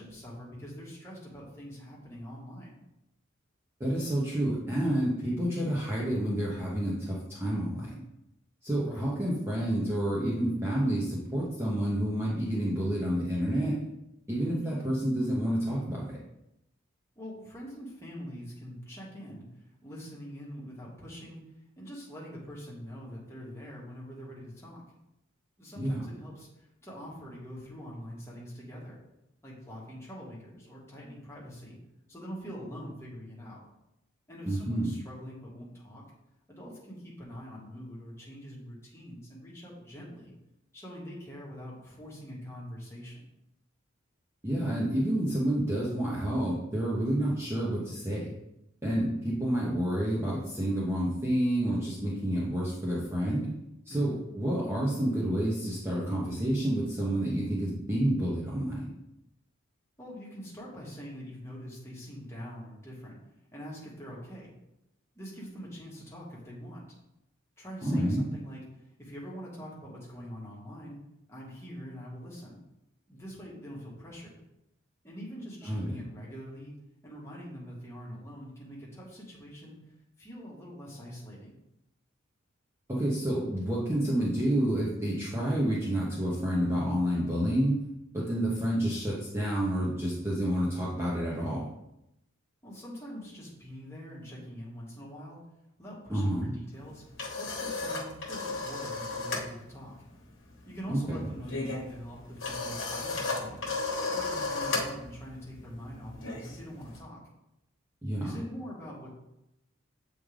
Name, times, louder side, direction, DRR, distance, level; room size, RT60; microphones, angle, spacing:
voice 1, 0.0-2.8 8.8-9.1 17.1-21.4 21.8-24.8 25.6-29.0 29.4-31.8 32.1-33.6 34.3-36.0 36.5-40.3 40.7-43.2 53.9-54.2 60.0-63.2 63.5-64.5 65.1-66.8 67.6-71.0 71.3-72.6 73.1-74.4 75.0-76.7 77.0-79.8 80.2-81.6 92.6-95.4 95.8-97.0 97.3-99.9 100.7-103.7 104.1-107.2 108.2-109.1, equal, 15° left, -6 dB, 1.6 m, -44 dB
voice 2, 3.8-7.9 8.6-13.8 14.3-16.2 25.8-26.0 34.4-34.9 44.4-48.3 48.8-53.5 53.9-58.9 67.8-68.3 75.6-76.0 82.9-87.8 88.1-91.7 96.1-96.5 100.9-101.2 108.0-108.3, right 1 dB, 10° right, -7 dB, 1.0 m, -29 dB
sound 1, 96.8-99.5 99.8-100.1 100.3-107.0, left 3 dB, 65° left, 1.2 m, -35 dB
7.6 x 3.7 x 3.4 m, 0.86 s
head